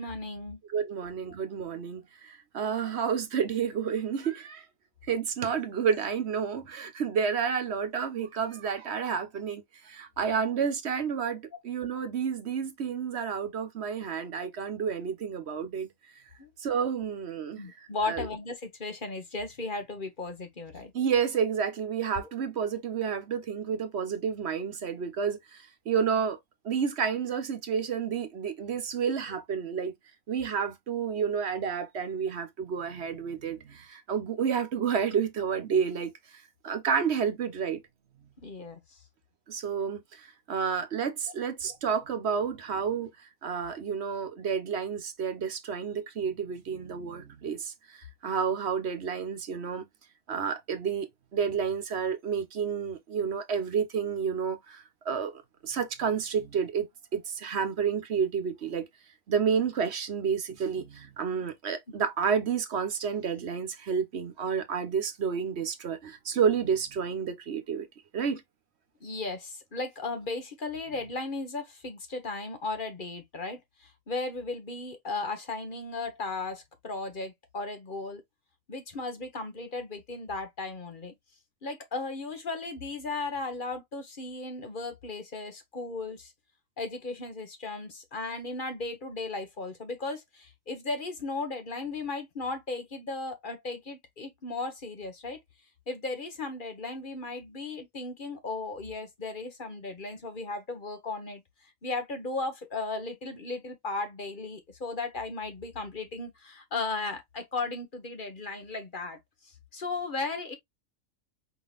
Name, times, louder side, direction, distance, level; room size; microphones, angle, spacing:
voice 1, 0.0-0.6 2.8-3.0 16.4-16.5 17.6-20.9 38.4-39.0 41.6-41.7 69.0-78.2 78.7-81.1 81.6-86.3 86.8-95.4 95.9-101.4 101.8-109.2 109.4-110.5, left 3 dB, 40° left, 1.3 m, -36 dB
voice 2, 0.7-4.6 5.1-15.9 16.6-17.6 18.0-18.3 20.9-26.4 26.6-29.9 30.3-36.1 36.6-37.8 38.2-38.3 39.5-43.1 43.4-48.0 48.2-49.9 50.3-51.1 51.3-58.9 59.3-67.9 68.1-68.4, right 6 dB, 55° right, 1.0 m, -30 dB
5.0 x 3.8 x 2.4 m
omnidirectional pair, 1.5 m